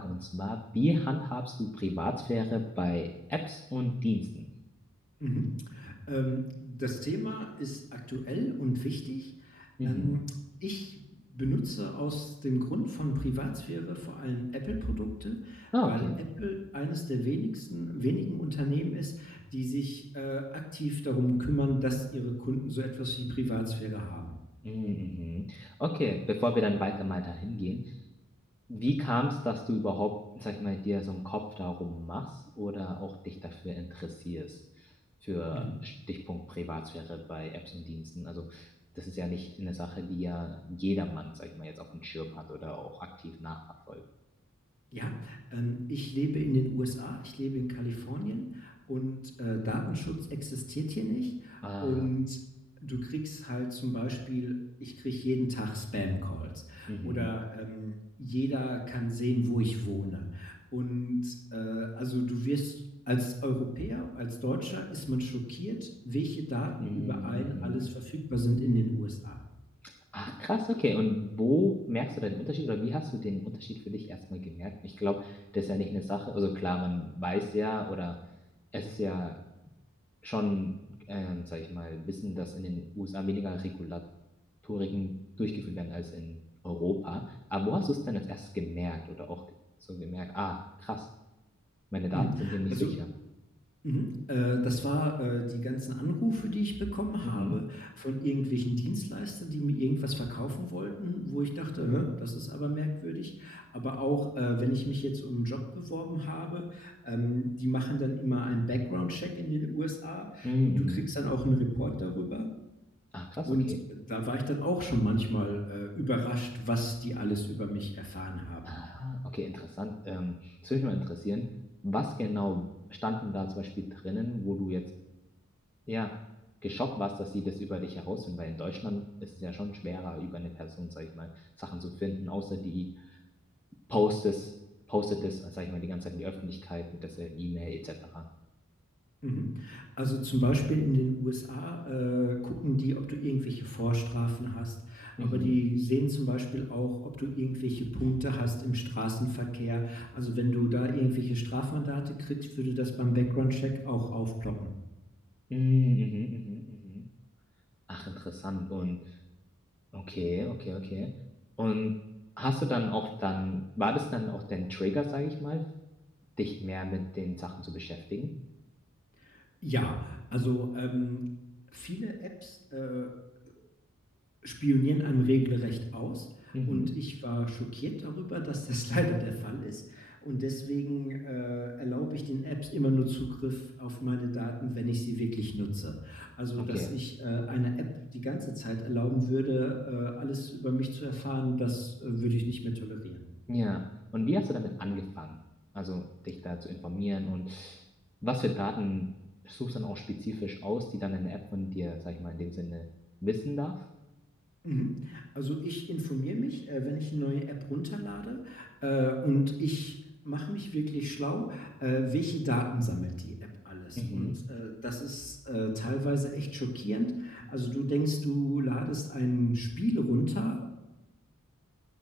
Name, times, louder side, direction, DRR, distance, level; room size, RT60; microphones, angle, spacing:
voice 1, 0.0-4.5 9.8-10.2 15.7-16.2 24.6-28.0 28.7-34.9 35.2-43.6 43.9-44.0 51.6-52.1 56.9-57.3 66.8-67.8 69.8-78.2 78.7-79.3 80.2-80.7 81.1-84.0 84.6-86.4 86.6-89.4 89.9-91.1 91.9-93.1 97.2-97.6 110.4-111.1 113.1-113.8 118.6-121.5 121.8-124.8 125.9-126.1 126.6-133.2 133.9-134.5 134.9-138.2 145.2-145.5 155.5-157.1 157.9-159.2 159.9-161.1 161.6-162.0 162.4-165.6 166.4-168.3 176.5-176.9 186.6-186.9 193.5-193.9 194.1-195.4 195.7-197.9 198.2-199.1 199.4-202.8 203.2-203.9 214.0-214.4, left 1 dB, 10° left, 2 dB, 0.8 m, -33 dB
voice 2, 5.2-10.2 10.6-11.0 11.3-16.0 16.4-24.3 35.5-35.7 44.9-52.4 52.8-57.9 58.2-62.8 63.1-69.4 92.1-92.9 93.8-112.5 113.5-118.6 139.2-154.7 169.3-171.2 171.7-173.2 174.4-193.2 204.6-209.9 210.2-213.4 213.6-220.7, equal, 40° left, 2 dB, 2.1 m, -32 dB
9.1 x 8.5 x 7.5 m, 0.96 s
head